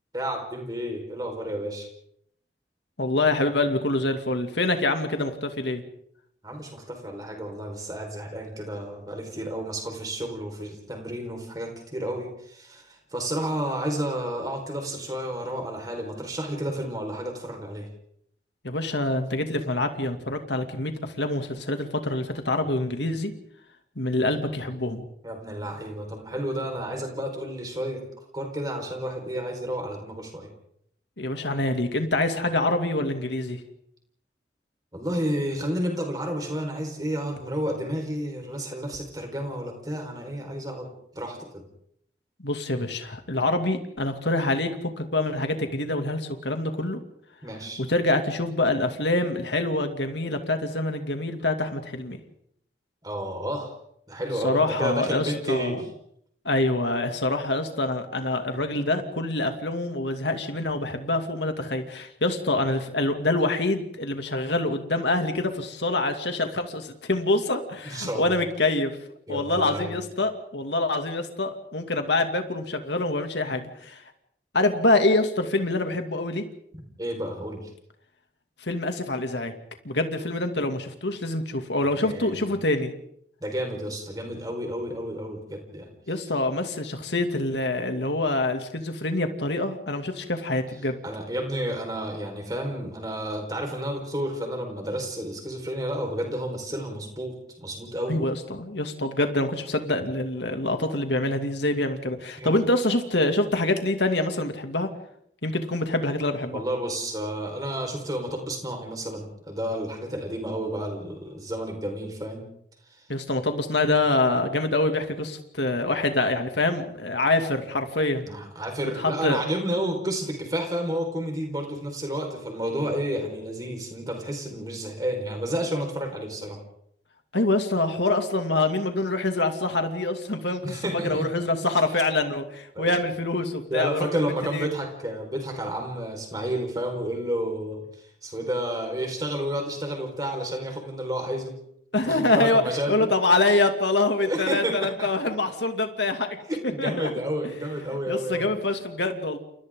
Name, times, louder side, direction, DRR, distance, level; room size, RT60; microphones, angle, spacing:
voice 1, 0.1-1.9 6.4-17.9 25.2-28.0 28.3-30.5 34.9-40.9 41.1-41.6 47.4-47.8 53.0-53.7 54.1-55.8 67.8-68.3 69.3-70.0 77.0-77.7 81.8-82.5 83.4-85.9 91.0-98.2 102.4-102.5 106.5-112.4 112.9-113.0 118.3-126.6 130.6-131.3 132.7-132.9 133.7-141.5 142.0-143.1 144.2-145.1 146.7-148.5, equal, 20° right, 2 dB, 4.9 m, -31 dB
voice 2, 3.0-5.8 18.6-23.3 24.0-25.1 31.2-33.6 42.4-47.0 47.8-52.2 54.3-55.8 56.4-69.0 69.3-74.0 74.5-76.4 78.6-79.5 79.8-82.9 86.1-91.0 98.1-104.9 105.4-106.6 113.1-118.3 119.0-119.4 127.3-134.1 134.5-134.7 141.9-142.6 142.9-146.4 146.8-147.1 148.1-149.4, left 2 dB, 75° left, 6 dB, 2.5 m, -25 dB
29.0 x 29.0 x 3.9 m, 0.70 s
head